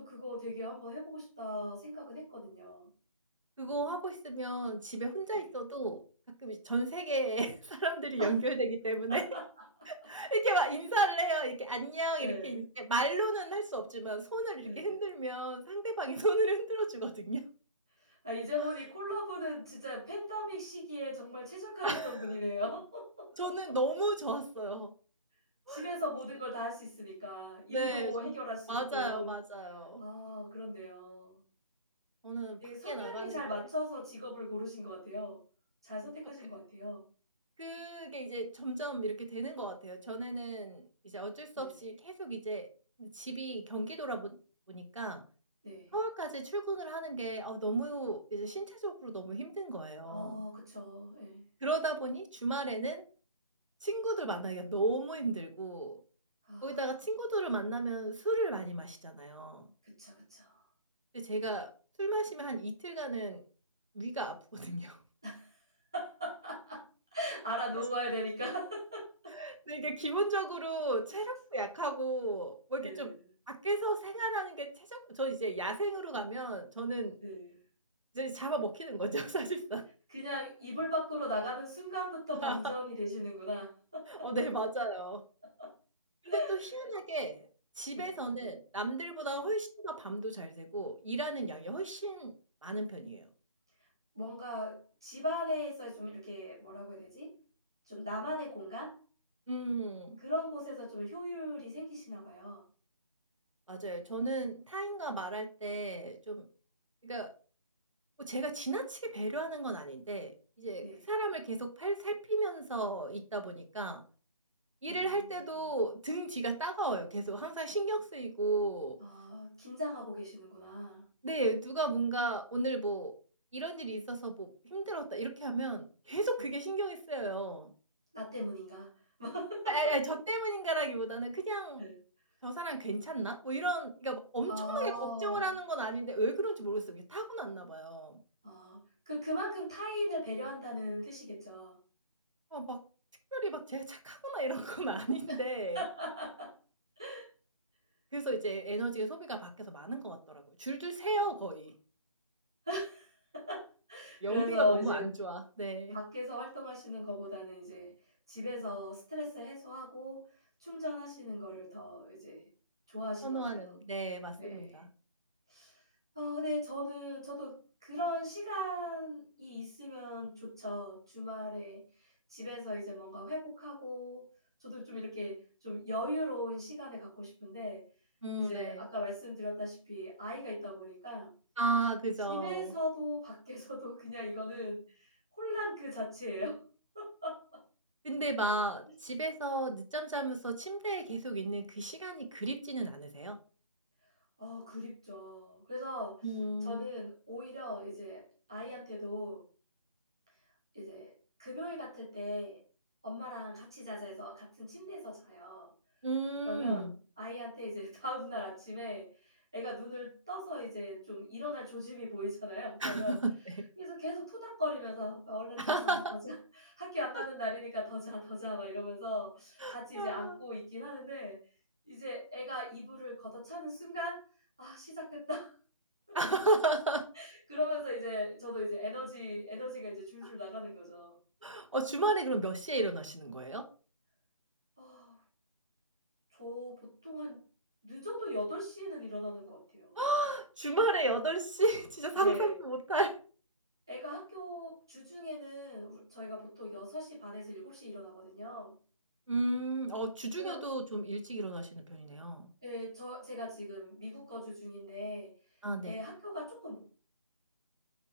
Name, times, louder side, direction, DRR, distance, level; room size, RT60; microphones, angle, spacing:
voice 1, 0.0-2.9 5.3-5.4 8.2-8.3 9.1-9.4 9.8-9.9 12.2-12.6 14.6-15.0 18.0-23.3 25.7-29.3 30.0-31.4 32.6-35.4 35.8-37.0 41.6-41.7 45.6-46.0 50.1-51.4 56.5-56.8 59.8-60.6 65.2-65.5 65.9-66.9 67.1-69.3 72.8-73.1 77.2-77.6 80.1-84.3 85.4-85.7 86.2-86.6 87.9-88.2 94.1-97.3 97.9-99.0 100.2-102.6 110.8-111.0 114.8-115.7 119.0-121.0 128.1-128.9 129.2-129.9 131.8-131.9 134.5-135.5 138.4-138.8 139.1-141.8 145.3-145.4 145.7-146.5 147.0-147.3 151.1-151.2 152.7-155.1 155.9-157.9 158.3-160.2 160.6-162.5 162.9-163.7 164.4-164.9 165.5-165.8 166.1-167.6 167.8-174.2 174.6-177.8 178.4-181.3 182.3-186.6 186.9-187.6 194.4-196.2 196.6-199.4 200.7-201.1 201.4-202.6 203.0-205.7 206.4-206.9 207.2-213.2 213.8-221.4 221.9-224.2 224.6-225.5 226.1-226.2 227.2-231.2 234.8-235.2 236.3-237.4 237.8-240.0 242.2-242.6 243.9-248.7 250.4-250.6 252.6-255.3 255.8-256.8, left 1 dB, 5° right, -5 dB, 0.6 m, -39 dB
voice 2, 3.6-6.0 6.4-9.2 9.9-17.4 21.8-22.3 23.4-24.9 25.7-25.9 27.7-28.3 28.7-30.0 32.2-32.6 32.8-33.4 37.6-42.7 43.0-44.4 44.7-45.2 45.9-50.4 51.6-53.0 53.8-56.0 56.6-59.7 61.1-61.7 62.0-63.4 63.9-65.0 69.3-73.1 73.5-77.2 78.1-79.8 82.4-82.6 84.1-85.2 86.2-87.5 87.8-92.3 92.6-93.2 99.5-100.2 103.7-106.5 107.0-107.3 108.2-110.3 110.6-114.0 114.8-119.0 121.2-123.1 123.5-127.7 129.7-131.8 132.4-138.2 142.5-142.8 143.3-145.8 148.1-151.7 154.2-156.0 163.2-164.9 178.2-178.8 181.6-182.7 188.0-193.4 196.2-196.9 206.0-206.9 212.8-213.7 215.6-216.2 217.1-217.2 219.6-220.4 226.1-227.1 230.2-230.3 231.4-233.7 240.0-243.2 249.3-252.5 255.6-256.0, right 2 dB, 60° right, 6 dB, 1.3 m, -34 dB
5.8 x 3.0 x 5.5 m, 0.37 s
figure-of-eight pair, 160°, 18 cm